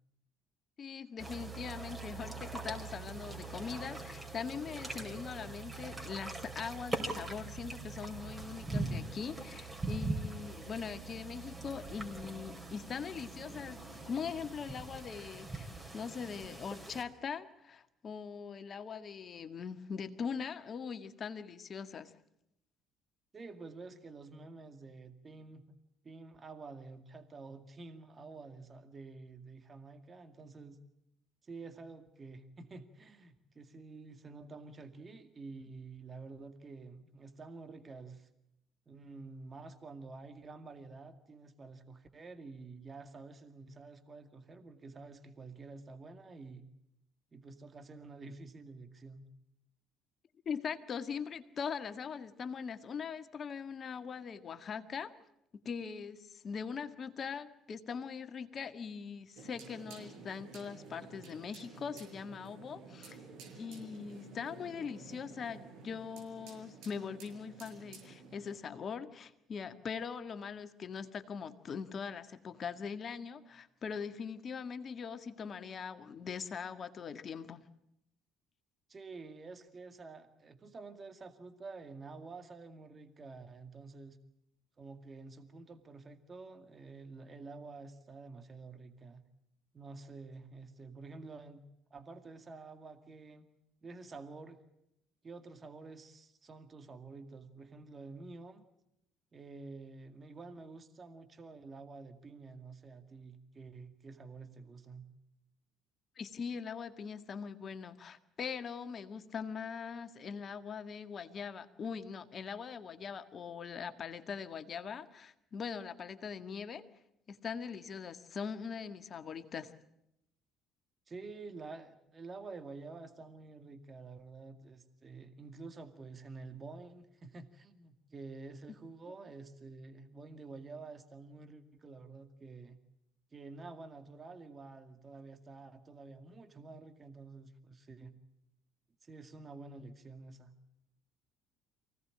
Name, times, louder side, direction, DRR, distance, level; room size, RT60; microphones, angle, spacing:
voice 1, 0.8-13.8 14.1-22.1 50.5-55.1 55.5-63.2 63.6-77.6 106.2-116.8 117.3-119.7, left 6 dB, 45° left, 10 dB, 1.7 m, -41 dB
sound 1, 1.2-17.0, right 2 dB, 20° right, 4.6 m, -42 dB
voice 2, 23.3-25.7 26.0-30.8 31.4-38.3 38.9-46.7 47.3-49.3 78.9-84.2 84.8-89.2 89.7-91.6 91.9-93.5 93.8-94.6 95.2-98.6 99.3-105.1 121.1-132.8 133.3-138.2 139.0-140.5, right 3 dB, 35° right, 8 dB, 2.1 m, -49 dB
sound 2, 59.4-68.6, right 4 dB, 70° right, 6.2 m, -52 dB
24.5 x 17.5 x 8.8 m, 0.82 s
hypercardioid pair, 55°, 0 cm